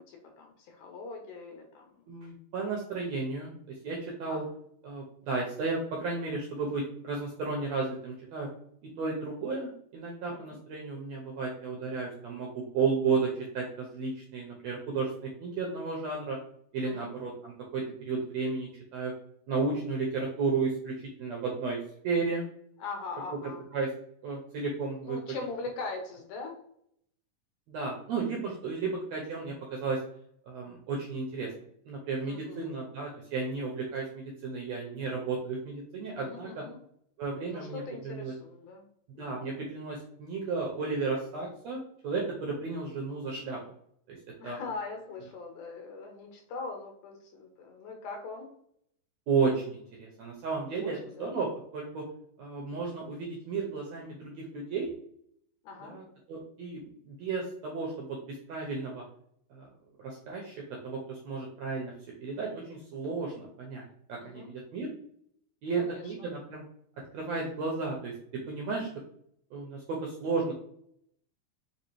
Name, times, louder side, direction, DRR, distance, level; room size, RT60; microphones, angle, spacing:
voice 1, 0.0-1.9 4.3-4.4 10.3-10.6 16.8-17.1 22.8-23.7 25.0-26.5 32.3-32.7 36.2-36.8 37.5-38.8 39.1-39.5 44.4-48.5 50.8-51.3 55.6-56.0 64.2-64.5 65.8-66.3, left 4 dB, 75° left, 2 dB, 2.1 m, -41 dB
voice 2, 2.1-4.4 4.8-8.5 9.0-16.4 16.7-19.1 19.5-21.8 22.0-22.5 23.7-23.9 24.2-25.2 27.7-30.0 30.5-31.5 31.8-36.5 37.2-38.3 39.2-43.6 44.1-44.2 44.4-44.6 49.3-52.0 52.4-54.9 55.8-56.0 56.3-59.0 59.5-59.7 60.0-61.9 62.2-63.8 64.1-64.9 65.6-66.6 67.1-68.9 69.5-70.5, right 4 dB, 75° right, -2 dB, 1.6 m, -33 dB
5.2 x 2.8 x 3.0 m, 0.69 s
omnidirectional pair, 3.9 m